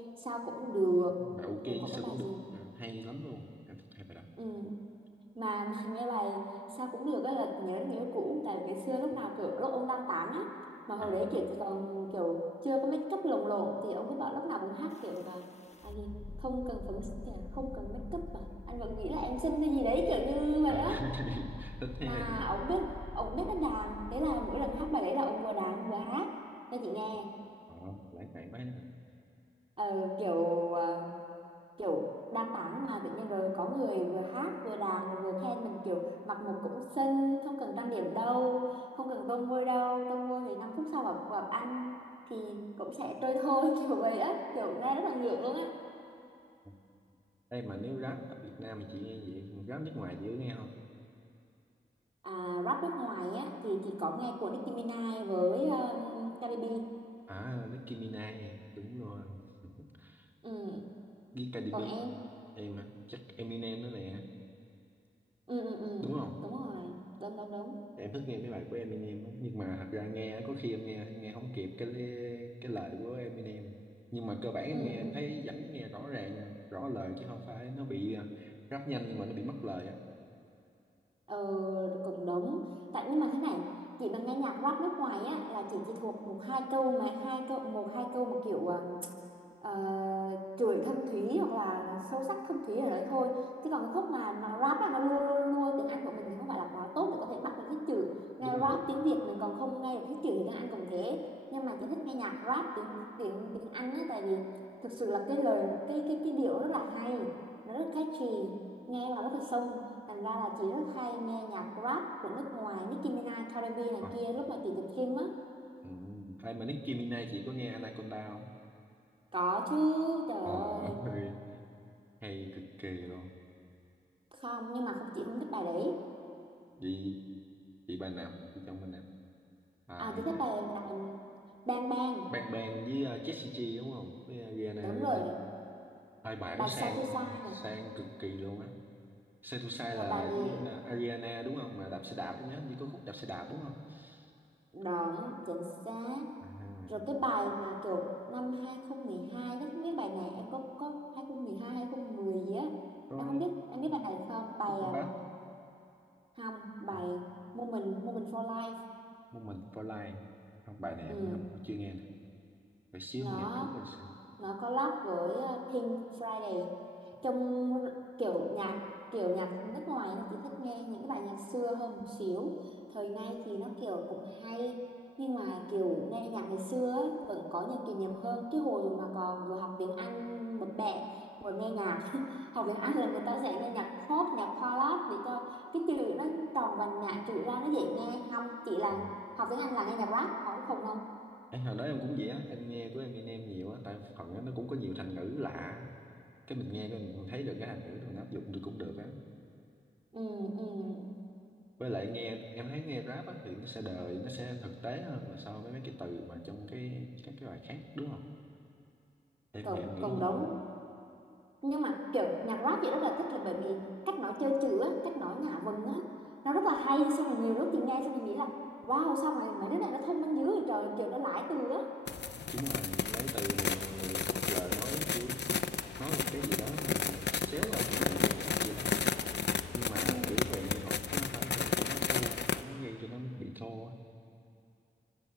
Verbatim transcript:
Sao cũng được, À, OK, em có biết sao bài cũng được, gì? ừm, hay lắm luôn, em thích hay bài đó. Ừm, mà mà nghe bài Sao cũng được á là nhớ đến người yêu cũ, tại vì ngày xưa lúc nào kiểu lúc ông đang tán á, mà hồi đấy kiểu À, chỉ còn kiểu chưa có make up lồng lộn thì ông cứ bảo lúc nào cũng hát kiểu là à gì không cần phấn kiểu không cần make up mà anh vẫn nghĩ là em xinh hay gì đấy kiểu như vậy á. à, thích Mà ha. ông biết ông biết đánh đàn, thế là mỗi lần hát bài đấy là ông vừa đàn vừa hát cho chị nghe. Ờ, lãng mạn quá ha. Ờ, kiểu ờ, kiểu đang tán mà tự nhiên rồi có người vừa hát vừa đàn rồi vừa khen mình kiểu mặt một cũng xinh không cần trang điểm đâu, không cần tô môi đâu, tô môi thì năm phút sau gặp gặp anh thì cũng sẽ trôi thôi kiểu vậy á, kiểu nghe rất là ngượng luôn á. Ê, mà nếu rap ở Việt Nam thì chị nghe gì? Rap nước ngoài chị có nghe không? À, rap nước ngoài á thì chỉ có nghe của Nicki Minaj với um, Cardi B. À, Nicki Minaj, đúng rồi. Ừ. Với Cardi B. Còn em? Em à, chắc Eminem đó nè, Ừ, ừ, ừ, đúng không? đúng rồi, đúng đúng đúng. Em thích nghe mấy bài của Eminem lắm, nhưng mà thật ra nghe có khi em nghe em nghe không kịp cái cái lời của Eminem, nhưng mà cơ bản Ừ, em nghe em ừ. thấy vẫn nghe rõ ràng nha, rõ lời chứ không phải nó bị à, rap nhanh nhưng mà nó bị mất lời á. Ờ, cũng đúng, tại nhưng mà thế này, chị mà nghe nhạc rap nước ngoài á là chị chỉ thuộc một hai câu mà hai câu một hai câu mà kiểu uh, chửi thâm thúy hoặc là sâu sắc thâm thúy ở đấy thôi, chứ còn cái khúc mà nó rap á nó lua lua lua tiếng Anh của mình thì không phải là quá tốt để có thể bắt được cái chữ. Nghe Đúng rap rồi, tiếng Việt mình còn không nghe được cái chữ thì tiếng Anh cũng thế, nhưng mà chị thích nghe nhạc rap tiếng tiếng tiếng Anh á tại vì thực sự là cái lời cái cái cái điệu rất là hay, nó rất catchy, nghe vào rất là sông. Thành ra là chị rất hay nghe nhạc rap của nước ngoài, Nicki Minaj, Cardi B này ờ, kia lúc mà chị tập gym á. ừ. Ai mà Nicki Minaj chị có nghe Anaconda không? Có chứ, trời Ờ, ơi. hay, hay cực kỳ luôn. Không, nhưng mà không, chị không thích bài đấy. Chị chị bài nào, chị trong bài nào? À, chị thích À, bài là Bang Bang. Bang Bang với uh, Jessie J đúng không, với uh, Rihanna Đúng Grande. rồi, Hai bài đó bài Sai To sang, Sai này. sang cực kỳ luôn á. Sai to Sai Một bài là gì? với uh, Ariana đúng không, mà đạp xe đạp, nhớ như có khúc đạp xe đạp đúng không? Đúng, chính xác. Rồi À, cái bài mà kiểu năm hai không một hai đó, không biết bài này em có có hai không một hai hai không một không gì á. Em không có biết, em biết bài này không? Bài à, Bad không, bài Moment Moment for Life. Moment for Life, không bài này em không Ừ, chưa nghe nè, phải xíu nghe thử coi nó sao. nó collab với uh, Pink Friday. Trong kiểu nhạc kiểu nhạc nước ngoài thì chị thích nghe những cái bài nhạc xưa hơn một xíu, thời nay thì nó kiểu cũng hay, nhưng mà kiểu nghe nhạc ngày xưa á, vẫn có nhiều kỷ niệm hơn cái hồi mà còn vừa học tiếng Anh bập bẹ vừa nghe nhạc. Học tiếng Anh là người ta sẽ nghe nhạc pop, nhạc ballad để cho cái chữ nó tròn vành, nhạc chữ ra nó dễ nghe. Không, chỉ Ờ. là học tiếng Anh là nghe nhạc rap, không không không. Ê, hồi đó em cũng vậy á, em nghe của Eminem nhiều á, tại phần á nó cũng có nhiều thành ngữ lạ, cái mình nghe cái mình thấy được cái thành ngữ mình áp dụng được cũng được á. Ừ, ừ. Với lại nghe em thấy nghe rap á thì nó sẽ đời, nó sẽ thực tế hơn là so với mấy cái từ mà trong cái các cái bài khác đúng không? Em thì em Cộng nghĩ cộng như vậy. đồng, nhưng mà kiểu nhạc rap chị rất là thích là bởi vì cách nói chơi chữ á, cách nói ngả vần á, nó rất là hay, xong rồi nhiều lúc chị nghe xong mình nghĩ là wow sao mà mấy đứa này nó thông minh dữ vậy trời, kiểu nó lãi từ á. Đúng rồi, lấy từ này hoặc là nói kiểu nói một cái gì đó mà xéo vào cái này vậy đó, nhưng mà Ừ. kiểu về nghệ thuật nó phải nó phải nó thô, nó gây cho nó bị thô á.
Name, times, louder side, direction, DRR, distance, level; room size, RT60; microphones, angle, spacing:
voice 1, 0.2-1.2 1.7-2.4 4.4-4.8 5.3-6.5 6.7-10.5 10.9-15.5 15.8-21.0 22.0-26.3 26.7-27.3 29.8-31.2 31.8-42.0 42.3-45.7 52.2-56.8 60.4-60.9 61.7-62.1 65.5-66.1 66.4-67.8 74.7-75.2 81.3-82.7 82.9-83.7 84.0-89.0 89.6-101.3 101.5-107.3 107.7-108.6 108.9-115.4 119.3-121.0 124.3-126.0 130.0-131.3 131.6-132.3 134.8-135.4 136.5-137.6 139.9-140.6 144.7-146.3 146.9-152.7 153.2-155.1 156.4-157.2 157.5-158.8 161.1-161.4 163.2-163.7 164.4-166.7 167.2-172.6 172.9-174.8 175.2-181.1 181.4-191.1 200.1-201.1 209.6-210.6 211.6-216.1 216.4-218.6 218.9-221.9 230.0-230.4, right 1 dB, 30° right, 1 dB, 3.4 m, -35 dB
voice 2, 1.3-4.3 11.0-11.3 20.7-22.6 27.7-28.9 46.6-46.7 47.5-50.7 57.3-60.3 61.3-62.0 62.5-64.2 66.0-66.4 68.0-73.8 74.1-80.0 98.4-98.8 114.0-114.2 115.8-118.5 120.4-121.4 122.2-123.3 126.8-127.2 127.9-129.0 129.9-130.4 132.3-135.2 136.2-138.7 139.4-144.3 146.4-147.0 153.1-153.5 154.7-155.1 156.9-157.0 159.3-160.3 160.7-162.1 162.9-164.1 191.5-195.9 196.5-199.2 201.8-208.2 209.5-210.4 222.5-225.4 226.0-228.9 229.7-233.9, equal, 10° right, 1 dB, 3.3 m, -41 dB
sound 1, 14.9-24.9, left 2 dB, 40° left, 1.1 m, -44 dB
sound 2, 222.1-232.6, left 6 dB, 85° left, 0.9 m, -33 dB
29.0 x 24.5 x 8.3 m, 2.6 s
wide cardioid pair, 65°, 17 cm